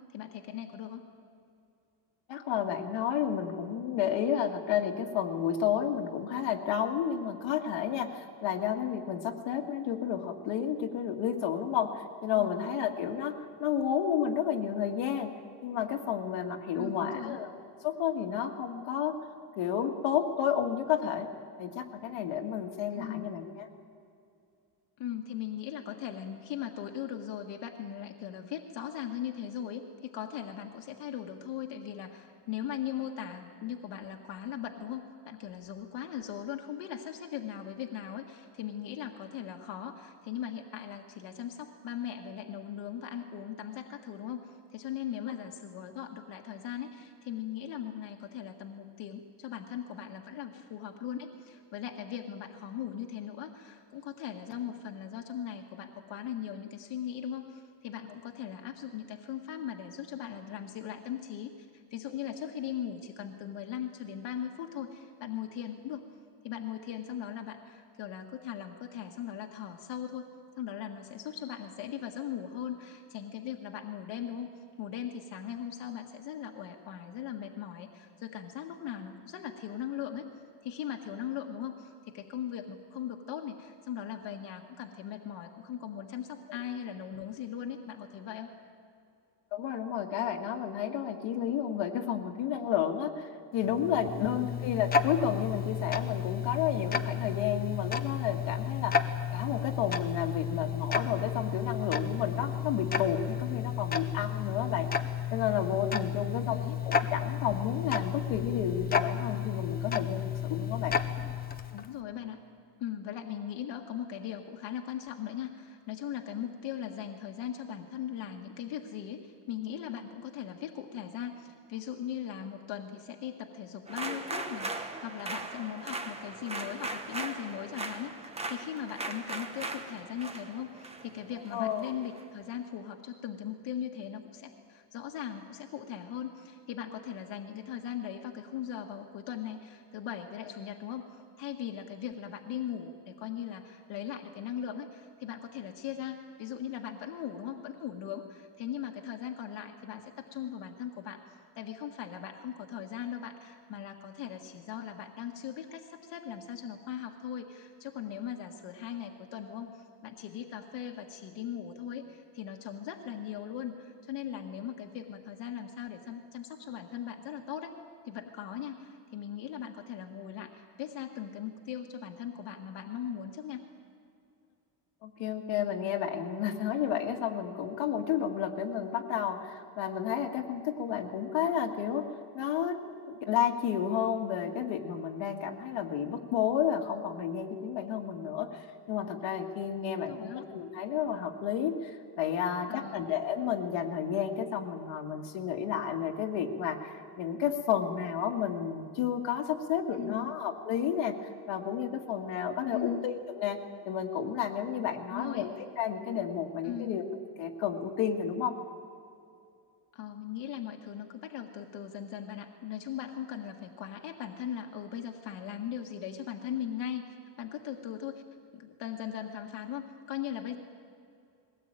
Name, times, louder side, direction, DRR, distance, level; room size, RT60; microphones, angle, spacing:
voice 1, 0.1-1.0 12.4-12.5 16.7-17.4 22.9-23.2 25.0-44.4 44.7-66.0 66.4-70.3 70.6-74.5 74.8-80.2 80.6-88.5 94.5-94.6 106.5-106.8 111.7-112.4 112.8-141.1 141.4-151.2 151.6-167.7 168.0-173.6 190.0-190.5 192.7-193.1 199.9-200.3 202.7-203.0 205.1-205.5 206.6-207.0 209.9-217.1 217.4-218.2 218.5-220.6, left 10 dB, 70° left, 2 dB, 1.7 m, -39 dB
voice 2, 2.3-15.3 15.6-17.5 17.8-19.1 19.6-21.3 21.6-23.7 86.5-86.6 89.5-104.9 105.3-111.0 131.5-131.9 175.0-182.1 182.3-201.2 201.5-203.6 203.9-205.5 205.8-207.0 207.4-208.6, left 9 dB, 85° left, 3 dB, 1.9 m, -31 dB
Tick-tock, 93.6-111.9, left 8 dB, 20° left, 0.7 m, -32 dB
sound 1, 123.9-132.2, right 2 dB, 15° right, 1.1 m, -39 dB
21.0 x 17.5 x 8.9 m, 2.5 s
cardioid pair, 165°, 44 cm